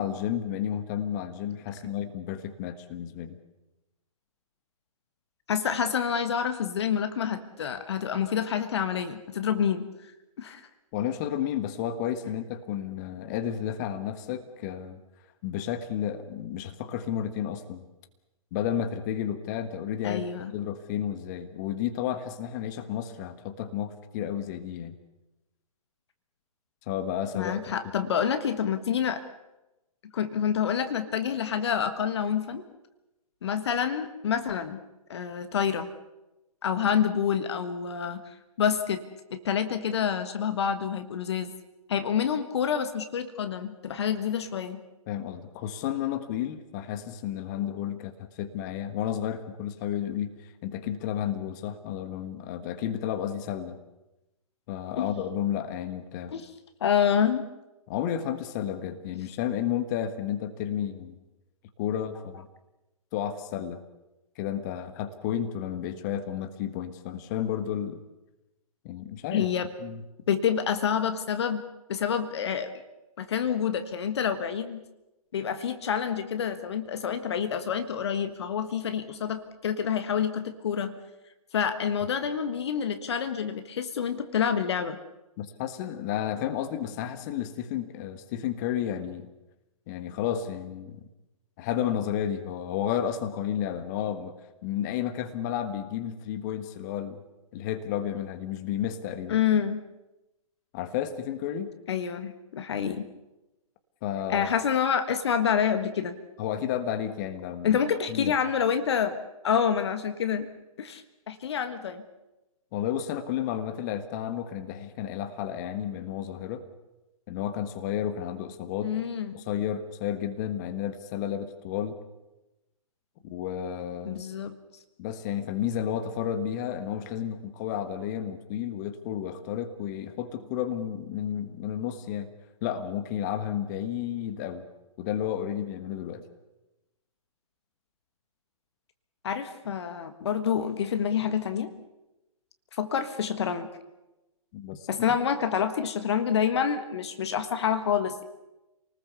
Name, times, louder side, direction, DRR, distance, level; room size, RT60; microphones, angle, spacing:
voice 1, 0.0-3.4 10.9-15.0 15.4-17.8 18.5-20.3 20.5-25.0 26.9-27.7 45.1-53.8 54.7-56.3 57.9-61.2 61.8-62.5 63.1-63.8 64.3-68.0 68.8-69.5 69.8-70.0 85.4-89.3 89.9-91.1 91.6-94.4 94.6-97.2 97.5-99.4 100.7-101.7 104.0-104.5 106.4-107.8 108.1-108.3 112.7-116.7 117.3-118.9 119.3-122.0 123.2-124.2 125.0-132.3 132.6-134.7 135.0-136.2 144.5-144.9, left 10 dB, 30° left, 9 dB, 1.6 m, -32 dB
voice 2, 5.5-9.9 10.4-10.6 20.0-20.5 27.3-29.2 30.1-32.6 33.4-34.8 35.1-35.9 36.6-39.0 39.3-41.5 41.9-44.8 55.0-55.1 56.3-56.5 56.8-57.5 69.3-69.7 70.3-71.6 71.9-72.7 73.2-74.8 75.3-80.9 81.5-85.0 99.3-99.8 101.9-103.1 104.3-106.1 107.6-109.2 109.4-110.5 110.8-112.0 118.8-119.4 124.0-124.6 139.2-141.7 142.7-143.7 144.9-148.2, left 8 dB, 45° left, 9 dB, 1.5 m, -27 dB
28.5 x 19.5 x 7.0 m, 0.98 s
figure-of-eight pair, 125°, 19 cm